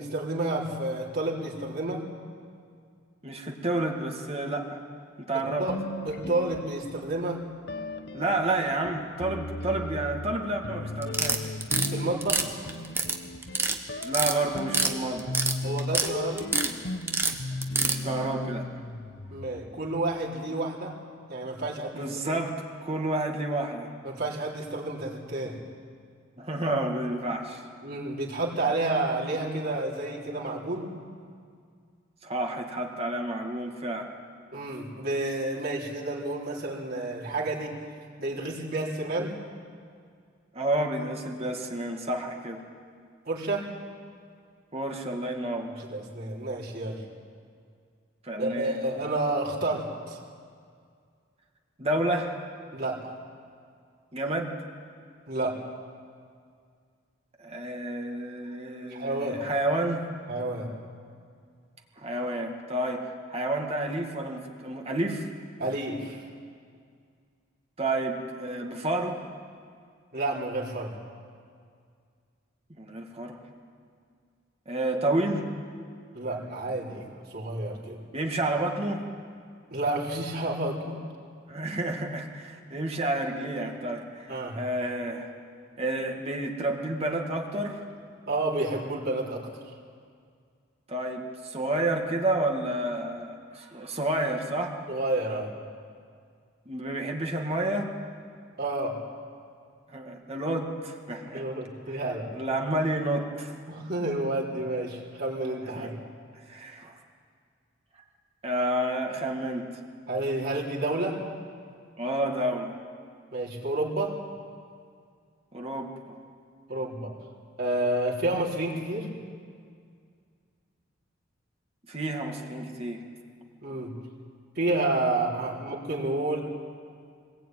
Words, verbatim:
يستخدمها في الطالب بيستخدمها. مش في التولد بس لا. انت قربت. الط- الطالب بيستخدمها. لا لا يا عم، الطالب الطالب يعني الطالب لا ما بيستخدمهاش. في المطبخ. لا برضه مش في المطبخ. هو جهاز كهربي. مش كهربي لا. ما- كل واحد ليه واحدة، يعني ما ينفعش حد بالظبط، كل واحد ليه واحدة. ما ينفعش حد يستخدم بتاعت التاني. ما ينفعش. مم، بيتحط عليها عليها كده زي كده معجون. صح، يتحط عليها معجون فعلا. امم ب- ماشي، نقدر نقول مثلا الحاجة دي بيتغسل بيها السنان. اه بيتغسل بيها السنان، صح كده. فرشة. فرشة، الله ينور. فرشة أسنان، ماشي يلا. فنان. آه، أنا اخترت. دولة. لا. جماد. لا. آه... حيوان. حيوان. حيوان. حيوان طيب. حيوان ده أليف ولا مفت... م- أليف؟ أليف. طيب آه... بفرو. لا، من غير فرق. من غير فرو. آه... طويل. لا، عادي صغير كده. بيمشي على بطنه. لا، مفيش حاجة. بيمشي على رجليه يعني طيب. اه. آه... آه... بيتربي البنات أكتر. اه، بيحبوا البنات أكتر. طيب صغير كده ولا صغير صح؟ صغير اه. ما بيحبش المية. اه. القط. بجد. اللي عمال ينط. ودي ماشي، خمن انت حاجة. آه خمنت. هل هل دي دولة؟ اه دولة. ماشي، في أوروبا. أوروبا. أوروبا. آه فيها مصريين كتير. فيها مصريين كتير. مم. فيها، ممكن نقول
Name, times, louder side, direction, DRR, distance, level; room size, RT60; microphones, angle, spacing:
voice 1, 0.0-2.1 5.3-5.8 6.0-7.4 11.9-12.5 15.6-16.5 19.3-21.0 21.3-22.2 24.0-25.6 27.8-30.9 34.5-37.8 38.2-39.4 43.3-43.7 45.8-47.0 48.4-50.2 52.7-53.1 55.3-55.6 58.9-59.4 60.3-60.7 65.6-66.3 70.1-71.0 76.1-78.0 79.7-81.0 84.3-84.6 88.3-89.5 94.9-95.5 98.6-99.0 101.3-102.3 103.7-106.0 110.1-111.2 113.3-114.2 116.7-117.1 117.6-119.1 123.6-123.9 124.6-126.4, right 2 dB, 50° right, -3 dB, 4.1 m, -30 dB
voice 2, 3.2-4.8 5.2-5.6 8.1-11.5 14.0-15.5 17.8-18.7 21.9-23.9 26.4-27.6 32.2-34.1 40.5-42.6 44.7-45.7 48.2-48.8 51.8-52.4 54.1-54.5 57.4-60.1 62.0-65.3 67.8-69.2 72.8-73.4 74.7-75.5 78.1-79.1 81.5-85.3 85.8-87.8 90.9-94.8 96.7-97.9 99.9-101.5 101.9-102.0 102.3-103.5 105.8-105.9 106.5-106.9 108.4-109.6 112.0-112.8 115.5-116.2 121.9-123.0, right 1 dB, 30° right, 1 dB, 2.2 m, -30 dB
sound 1, 5.7-7.1 7.7-19.9, left 2 dB, 55° left, 1.1 m, -36 dB
sound 2, 11.0-11.9 12.2-13.2 13.4-13.8 14.0-14.9 15.2-16.1 16.4-16.7 17.1-18.0, right 3 dB, 10° right, 1.3 m, -26 dB
24.0 x 20.0 x 9.3 m, 2.1 s
head